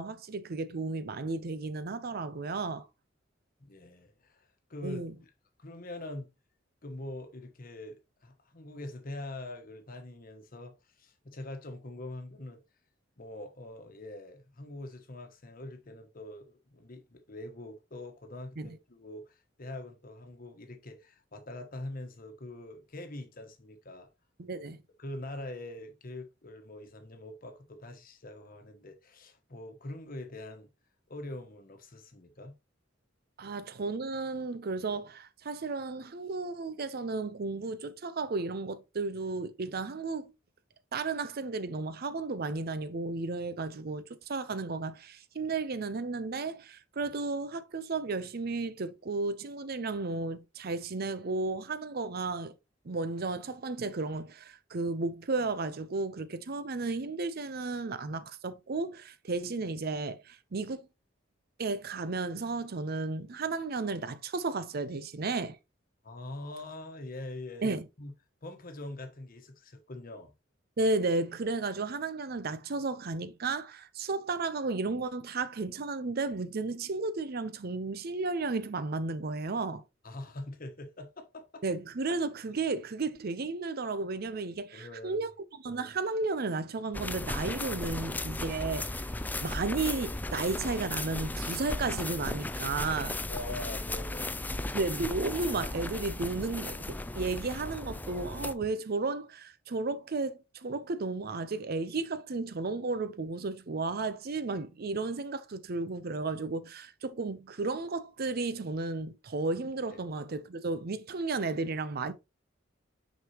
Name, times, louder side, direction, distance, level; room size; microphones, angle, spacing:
voice 1, 0.0-2.9 4.8-5.1 18.6-18.8 24.4-24.8 33.4-40.3 40.9-52.5 52.8-60.9 61.6-65.6 67.6-67.8 70.8-79.8 81.6-89.1 89.4-93.2 94.7-112.1, right 3 dB, 55° right, 0.6 m, -33 dB
voice 2, 3.6-5.3 5.6-6.3 6.8-12.6 13.2-24.1 25.0-30.7 31.1-32.6 33.4-33.5 66.0-67.7 68.0-68.1 68.4-70.3 80.0-81.6 84.7-85.2 93.3-94.6 109.9-110.0, left 1 dB, 50° left, 1.2 m, -43 dB
sound 1, 86.9-98.5, left 2 dB, 10° left, 0.4 m, -36 dB
6.1 x 5.2 x 2.9 m
head